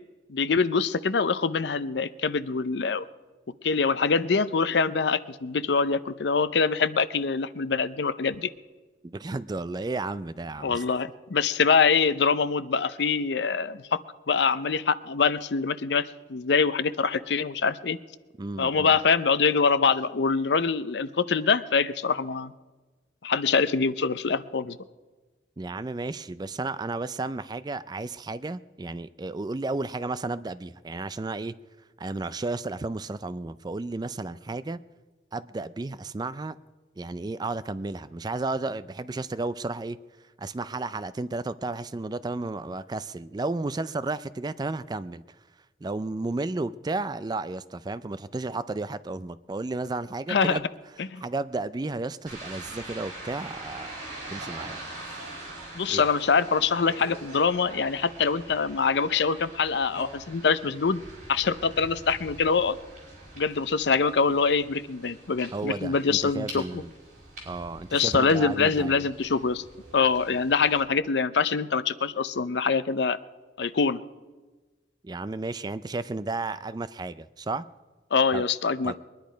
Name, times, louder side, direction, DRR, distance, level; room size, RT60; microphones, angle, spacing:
voice 1, 0.3-3.0 3.6-8.5 10.6-14.0 14.3-18.0 18.6-22.5 23.2-24.8 50.3-50.6 51.1-51.2 55.7-61.0 61.3-62.8 63.4-66.8 67.9-69.6 69.9-73.2 73.6-74.0 78.1-79.0, left 5 dB, 70° left, 16 dB, 0.5 m, -24 dB
voice 2, 9.0-10.8 18.4-19.0 25.6-31.5 32.0-34.8 35.3-36.6 37.0-40.0 40.4-45.2 45.8-50.6 51.2-54.0 54.3-54.8 55.9-56.0 65.5-66.9 67.5-69.0 75.0-77.6 78.3-78.4 78.8-79.0, right 3 dB, 25° right, 15 dB, 0.4 m, -33 dB
sound 1, 52.3-70.8, right 2 dB, 45° right, 5.4 m, -44 dB
22.0 x 10.5 x 5.1 m, 1.3 s
head